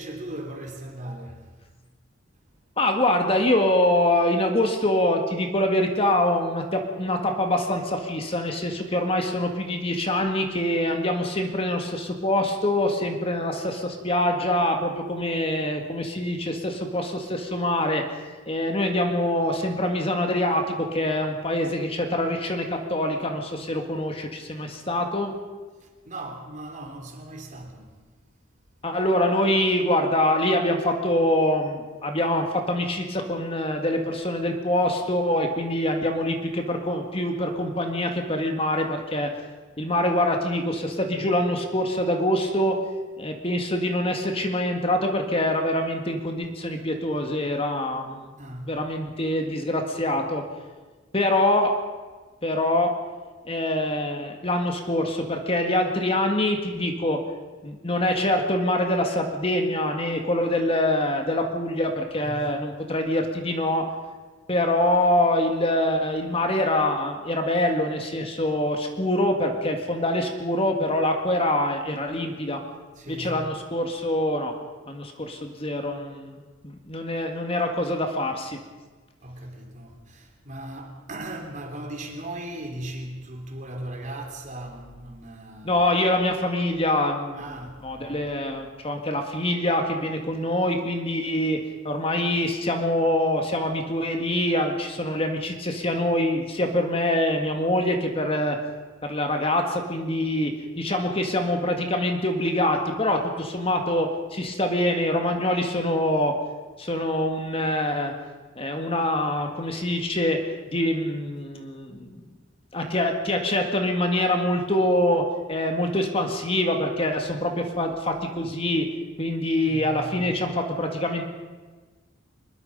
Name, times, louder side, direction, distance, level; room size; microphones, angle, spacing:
voice 1, 0.0-1.5 26.0-28.0 48.4-48.8 62.2-62.5 73.0-73.5 79.2-85.9 87.3-88.3 119.5-120.4, right 1 dB, 35° right, 3.4 m, -38 dB
voice 2, 2.8-18.0 18.5-25.3 28.8-39.3 39.8-42.8 43.2-50.4 51.1-51.7 52.4-52.9 53.5-57.2 57.6-63.8 64.5-72.6 73.1-74.5 74.9-78.6 85.6-87.4 87.8-98.6 99.0-106.4 106.8-108.1 108.6-110.4 110.7-112.2 112.7-118.9 119.2-121.2, left 1 dB, 30° left, 1.9 m, -25 dB
23.5 x 21.5 x 5.4 m
head